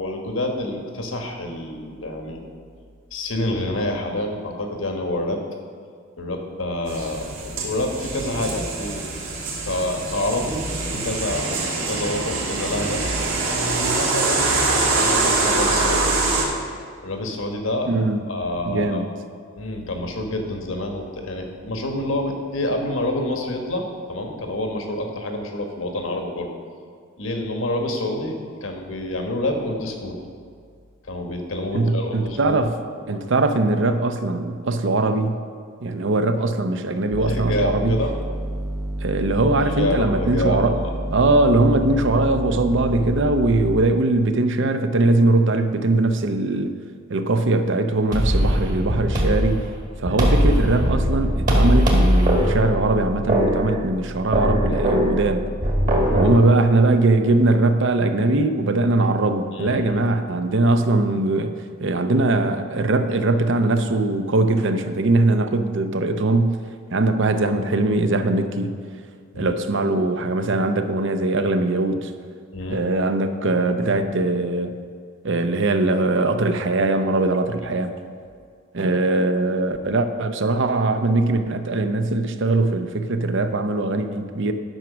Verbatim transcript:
والجداد اللي اكتسح ال- يعني السين الغنائي حاليا أعتقد يعني هو الراب. الراب آه، والراب في كذا حاجة في ك- كعربي في كذا كذا لغة كذا لهجة. الراب السعودي ده امم جامد. آه مم، كان مشهور جدا زمان، يعني مشهور من اللي هو ايه قبل ما الراب المصري يطلع. تمام، كان هو المشهور اكتر حاجه مشهوره في الوطن العربي كله. ليه؟ لان هم الراب السعودي كانوا بيعملوا راب اولد سكول، كانوا بيتكلموا انت بالطريقه الاولد انت سكول. تعرف انت تعرف ان الراب اصلا اصله عربي. يعني هو الراب اصلا مش اجنبي، هو اصلا اصله هجاء عربي. وكده. آه، اللي هو عارف انت هجاء لما اتنين شعراء. وهجاء. اه اللي هم اتنين شعراء يقفوا قصاد بعض كده، و- وده يقول بيتين شعر، فالتاني لازم يرد عليه ببيتين بنفس ال- القافية بتاعتهم ونفس البحر البحر الشعري. فهو فكرة الراب أصلا اتعملت من الشعر العربي عامة، واتعملت من الشعراء العرب القدام. وهم بقى احنا بقى جي- جبنا الراب بقى الأجنبي وبدأنا نعربه. لا يا جماعة، احنا عندنا أصلا عندنا الراب الراب بتاعنا نفسه قوي جدا، مش محتاجين إن احنا ناخد طريقتهم. يعني عندك واحد زي أحمد حلمي، زي أحمد مكي، لو تسمع له حاجة. مثلا عندك أغنية زي أغلى من الياقوت. مم. آه، عندك آه، بتاعت آه، آه، اللي هي ال- آه، قطر الحياة، يا نهار أبيض على قطر الحياة. آه، لا بصراحة أحمد مكي من أتقل الناس اللي اشتغلوا في فكرة الراب وعملوا أغاني كبيرة.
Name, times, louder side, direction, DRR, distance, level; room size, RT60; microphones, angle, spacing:
voice 1, 0.0-2.4 3.1-5.4 6.2-9.0 9.6-13.0 13.7-16.1 17.0-17.9 18.3-19.0 19.6-26.5 27.2-30.2 31.0-32.7 37.2-38.1 39.8-40.9 59.5-60.0 69.3-69.6 72.5-72.9 77.6-77.7, left 1 dB, 75° left, 3 dB, 1.4 m, -27 dB
sound 1, 6.9-16.4, right 3 dB, 80° right, 2.1 m, -24 dB
voice 2, 17.9-18.2 18.7-19.1 31.7-32.7 33.1-35.4 35.8-38.0 39.0-40.8 41.1-46.7 47.1-49.7 50.0-55.4 56.1-61.5 61.8-66.6 66.9-68.7 69.4-72.1 72.7-74.7 75.2-77.9 78.7-84.5, right 2 dB, 65° right, 8 dB, 0.7 m, -21 dB
sound 2, 37.1-43.8, right 1 dB, 20° right, 0.6 m, -29 dB
sound 3, 48.1-56.4, equal, 40° right, 1.8 m, -20 dB
11.0 x 6.1 x 6.1 m, 2.1 s
head